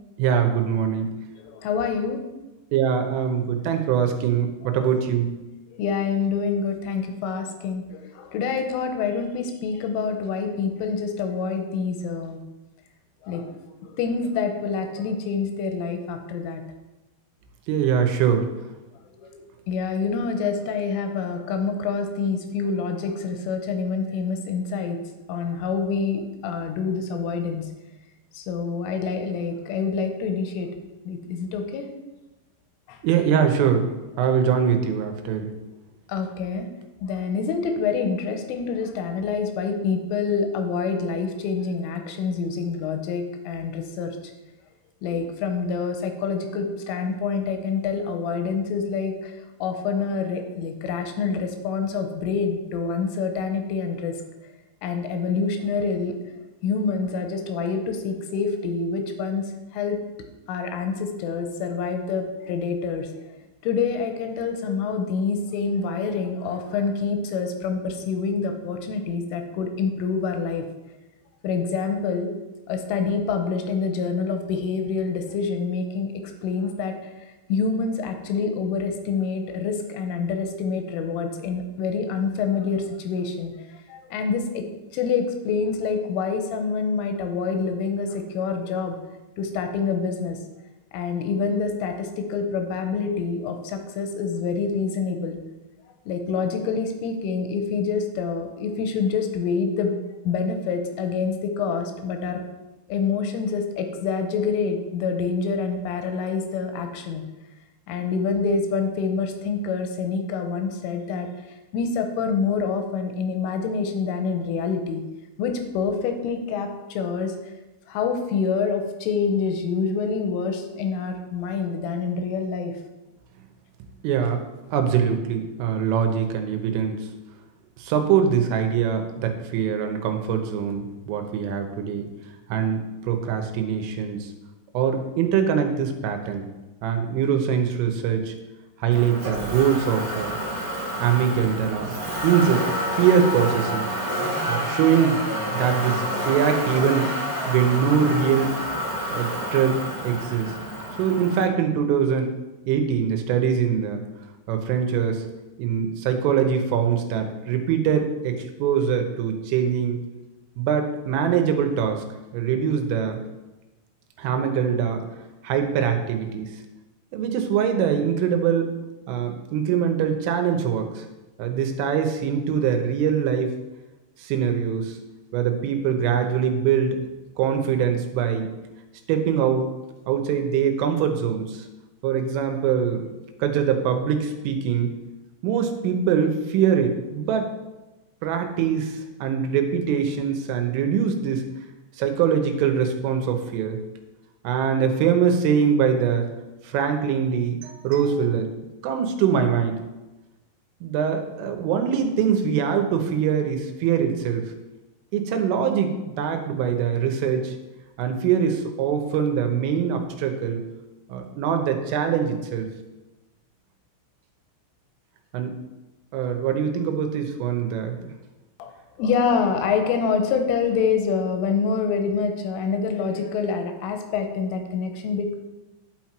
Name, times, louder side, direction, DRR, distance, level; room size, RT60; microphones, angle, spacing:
voice 1, 0.2-1.2 2.7-5.3 17.7-18.5 33.0-33.9 34.2-35.5 124.0-124.4 124.7-127.0 127.8-132.0 132.5-134.3 134.8-136.5 136.8-138.4 138.8-140.4 141.0-142.0 142.2-142.7 142.9-143.9 144.5-145.2 145.5-148.6 149.1-150.5 151.0-152.3 152.7-154.0 154.5-155.3 155.6-160.0 160.6-162.0 162.3-163.2 164.2-165.0 165.4-166.5 167.1-168.7 169.1-171.1 171.4-173.5 174.2-175.0 175.3-177.0 177.4-178.5 179.1-179.7 180.1-181.7 182.0-183.1 183.4-184.9 185.4-187.5 188.2-191.5 192.0-193.8 194.5-196.3 196.7-198.5 198.8-199.8 200.8-204.4 205.1-207.6 208.0-210.7 211.1-212.7 215.3-215.6 216.1-218.0, right 8 dB, 80° right, 6 dB, 3.4 m, -23 dB
voice 2, 1.4-2.2 4.7-4.9 5.7-12.4 13.2-13.5 13.8-16.6 19.1-25.0 25.3-27.7 28.3-30.7 31.1-31.9 32.9-33.0 36.1-36.7 37.0-44.2 45.0-54.2 54.8-56.3 56.6-60.0 60.5-63.1 63.6-70.6 71.4-72.3 72.7-77.1 77.5-84.6 84.9-89.0 89.4-90.4 90.9-95.4 96.1-99.9 100.2-102.4 102.9-107.2 107.9-111.3 111.7-115.0 115.4-117.5 117.9-122.7 218.6-225.3, left 5 dB, 85° left, 5 dB, 3.3 m, -26 dB
Motor vehicle (road), 138.9-151.4, equal, 65° right, 0.8 m, -29 dB
11.0 x 5.9 x 4.5 m, 1.1 s
omnidirectional pair, 5.8 m